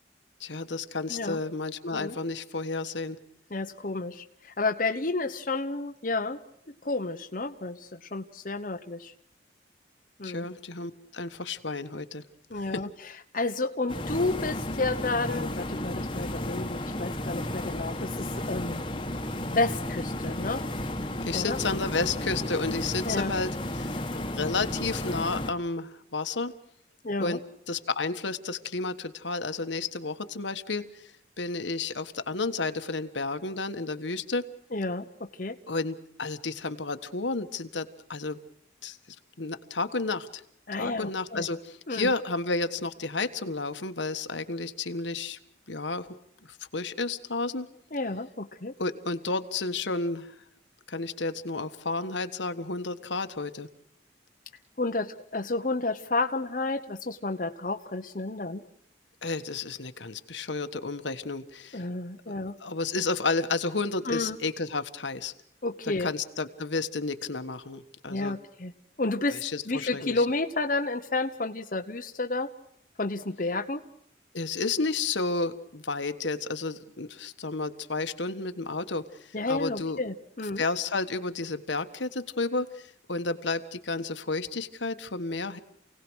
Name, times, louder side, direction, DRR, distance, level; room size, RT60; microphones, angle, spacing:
voice 1, 0.4-3.2 10.2-12.2 12.5-12.8 21.2-26.5 27.2-27.4 27.7-31.1 31.4-34.5 35.7-38.4 38.8-39.0 39.4-40.4 40.7-45.4 45.7-46.1 46.7-47.7 48.8-50.3 50.9-53.7 59.2-61.8 62.3-65.3 65.8-68.3 69.3-70.2 74.3-80.0 80.6-85.6, left 3 dB, 80° left, 8 dB, 1.5 m, -31 dB
voice 2, 1.1-1.4 1.9-2.2 3.5-6.4 6.7-9.1 10.2-10.5 12.5-12.9 13.3-18.8 19.5-20.6 21.3-21.6 23.0-23.3 27.0-27.4 34.7-35.6 40.7-41.5 41.9-42.1 47.9-48.7 54.8-58.6 61.7-62.5 64.0-64.4 65.6-66.1 68.1-68.7 69.0-72.5 73.0-73.8 79.3-80.6, left 3 dB, 45° left, 5 dB, 1.0 m, -31 dB
sound 1, 13.9-25.5, left 1 dB, 25° left, 1.5 m, -33 dB
28.5 x 18.0 x 6.4 m, 0.71 s
head